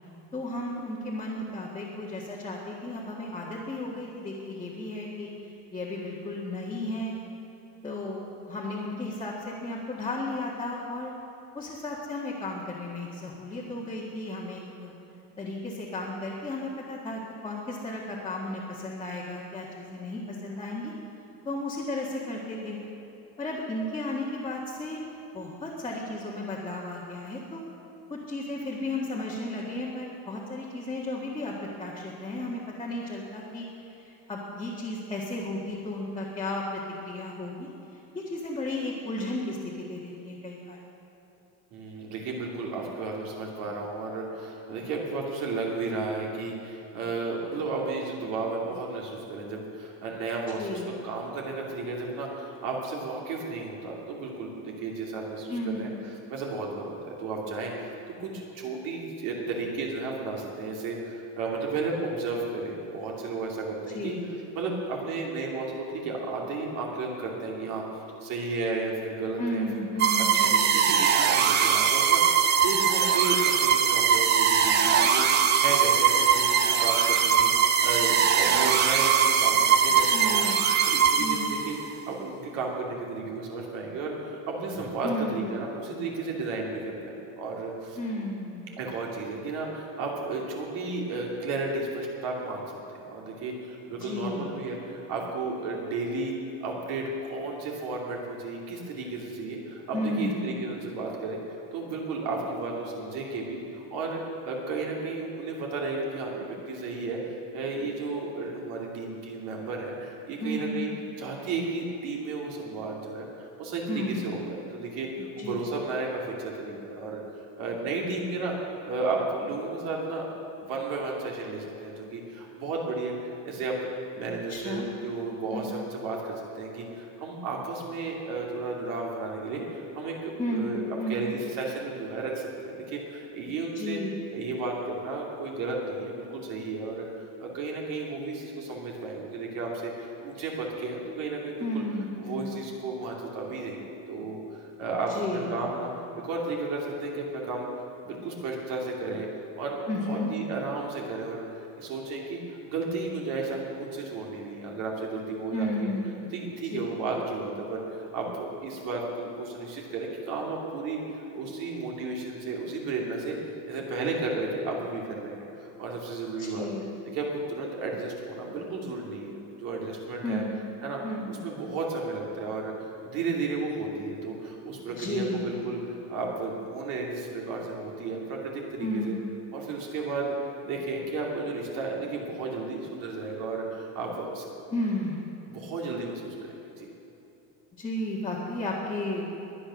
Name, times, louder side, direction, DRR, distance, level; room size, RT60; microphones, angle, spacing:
voice 1, 0.3-5.3 5.7-7.1 7.8-11.1 11.5-14.9 15.4-20.9 21.4-22.8 23.4-25.0 25.3-27.6 28.1-33.7 34.0-40.8 50.6-51.0 55.5-56.0 63.9-64.3 69.4-70.8 79.9-80.6 81.2-81.5 85.0-85.5 88.0-88.7 94.0-94.6 99.9-100.7 110.4-111.0 113.9-114.4 115.2-115.5 124.5-124.9 125.5-125.7 130.4-131.3 133.7-134.1 141.6-142.6 145.1-145.6 149.9-150.3 155.5-156.3 156.6-156.8 166.4-166.9 170.2-170.6 171.0-171.3 174.9-175.6 178.8-179.2 184.7-185.3 187.7-189.3, left 1 dB, 15° left, -6 dB, 1.7 m, -34 dB
voice 2, 41.7-55.9 56.3-64.1 64.6-67.8 68.2-69.8 70.3-80.4 80.8-81.7 82.1-88.0 88.8-92.6 92.9-96.3 96.6-101.4 101.7-110.9 111.2-115.1 115.4-118.5 118.8-120.3 120.6-130.8 131.1-134.0 134.3-137.0 137.4-141.8 142.2-143.8 144.1-145.9 146.2-147.7 148.0-149.3 149.6-155.9 156.3-166.7 167.1-170.4 170.8-171.0 171.3-179.1 179.5-184.4 185.5-186.9, right 3 dB, 55° right, -1 dB, 2.7 m, -33 dB
sound 1, 70.0-81.8, right 7 dB, 25° right, 0.7 m, -22 dB
23.0 x 8.9 x 6.3 m, 2.9 s
cardioid pair, 155°, 39 cm